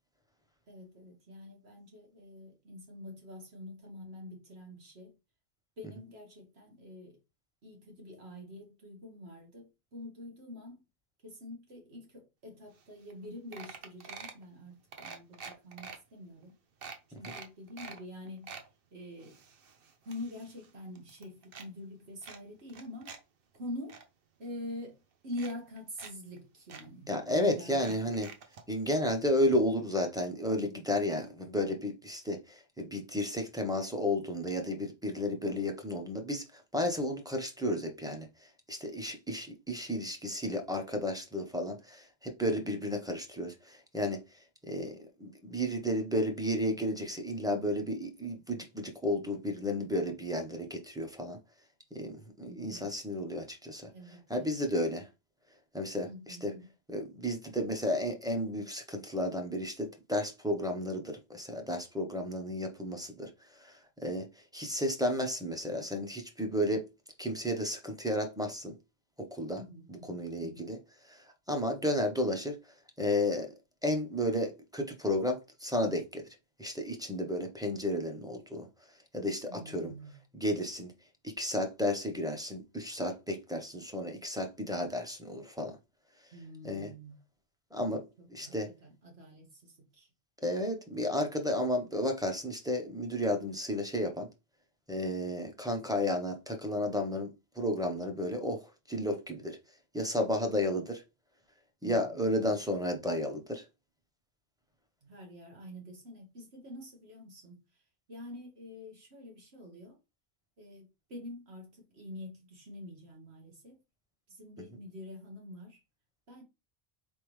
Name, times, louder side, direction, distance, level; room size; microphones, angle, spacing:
voice 1, 0.7-5.1 5.8-7.2 7.6-10.8 11.2-16.5 17.2-18.5 18.9-19.4 20.0-23.1 23.5-24.0 24.4-28.1 52.5-52.9 53.9-54.5 56.0-56.7 69.5-70.7 79.5-80.2 86.3-87.2 88.2-88.5 88.8-90.1 101.8-102.5 105.0-107.6 108.1-110.0 110.6-113.8 114.3-115.8 116.3-116.4, left 1 dB, 80° right, 1.8 m, -46 dB
sound 1, 12.8-12.9 13.1-13.3 13.5-14.4 14.9-16.0 16.4-16.5 16.8-18.0 18.3-18.7 19.2-20.7 21.0-21.7 22.2-23.2 23.5-24.0 24.8-24.9 25.3-26.1 26.4-26.5 26.7-26.9 27.7-28.6 29.5-29.6 29.9-30.0, right 5 dB, 65° right, 1.0 m, -47 dB
voice 2, 27.1-28.3 28.7-51.4 51.9-55.1 55.7-56.5 56.9-66.9 67.2-68.7 69.2-69.6 69.9-70.8 71.0-72.6 73.0-73.5 73.8-76.3 76.6-78.7 79.1-79.9 80.3-80.9 81.2-85.8 86.6-86.9 87.7-88.7 90.4-94.3 94.9-97.3 97.5-99.6 99.9-101.0 101.8-103.6, left 1 dB, 5° right, 0.7 m, -33 dB
4.4 x 3.5 x 3.1 m
omnidirectional pair, 1.1 m